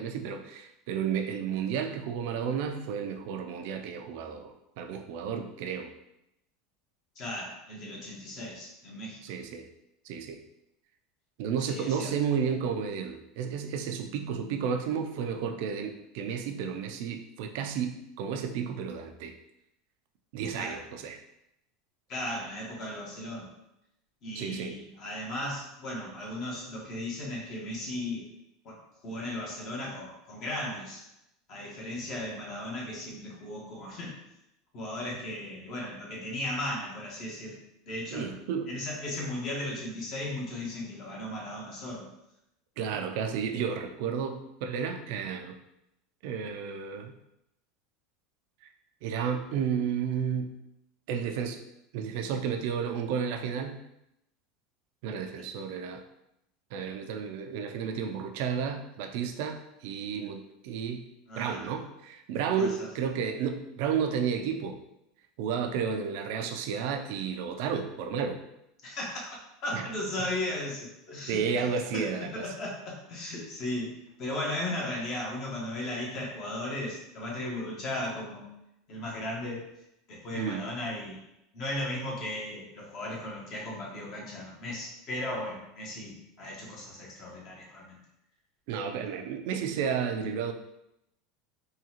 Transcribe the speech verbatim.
sí, pero, pero el, me- el mundial que jugó Maradona fue el mejor mundial que haya jugado algún jugador, creo. Claro, el del ochenta y seis en México. Sí, sí, sí, sí. No, no sé, Sí, co- es no sé cierto. muy bien cómo medirlo. Es, es- ese su pico, su pico máximo fue mejor que, que Messi, pero Messi fue casi como ese pico, pero durante diez años, Claro, no sé. claro, en la época del Barcelona. Sí, Y sí. además, bueno, algunos lo que dicen es que Messi, bueno, jugó en el Barcelona con, con grandes, a diferencia de Maradona que siempre jugó con jugadores que, bueno, lo que tenía a mano, por así decirlo. De hecho, Mm, en mm, esa- ese Mundial del ochenta y seis muchos dicen que lo ganó Maradona solo. Claro, casi. Yo recuerdo, ¿cuál era? Eh, eh, era mm, el, defensor, el defensor que metió un gol en la final. No era defensor, era. A ver, en la final metieron Burruchaga, Batista y, Mu- y Brown, Ah, ¿no? puede Brown, ser. creo que. No, Brown no tenía equipo. Jugaba, creo, en la Real Sociedad y lo votaron por malo. No sabía eso. Sí, algo así era la cosa. Sí, pero bueno, es una realidad. Uno cuando ve la lista de jugadores, lo va a tener Burruchaga como el más grande después de Mm, Maradona y no es lo mismo que los jugadores con los que ha compartido cancha Messi. Pero bueno, Messi ha hecho cosas extraordinarias realmente. No, pero Messi se ha driblado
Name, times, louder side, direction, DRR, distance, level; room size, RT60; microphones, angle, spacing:
voice 1, 0.0-5.9 9.2-9.7 10.1-10.4 11.4-19.3 20.3-21.2 24.3-24.8 38.1-38.7 42.8-45.6 46.2-47.1 49.0-50.5 51.1-51.6 51.9-53.8 55.0-56.0 56.7-61.0 61.4-64.8 65.4-68.4 69.7-69.9 71.3-72.4 80.3-80.7 88.7-90.5, right 7 dB, 70° right, 5 dB, 0.4 m, -32 dB
voice 2, 7.2-9.2 11.7-12.1 20.5-20.8 22.1-23.5 24.2-28.3 28.6-28.8 29.0-31.0 31.5-34.2 34.7-37.6 37.8-38.3 38.7-42.1 55.4-55.5 61.3-61.8 62.6-62.9 68.8-69.4 69.6-71.4 71.9-78.4 78.9-79.7 80.1-81.2 81.5-88.0, left 1 dB, 50° left, -3 dB, 1.1 m, -36 dB
3.7 x 2.4 x 2.9 m, 0.84 s
supercardioid pair, 120°, 0 cm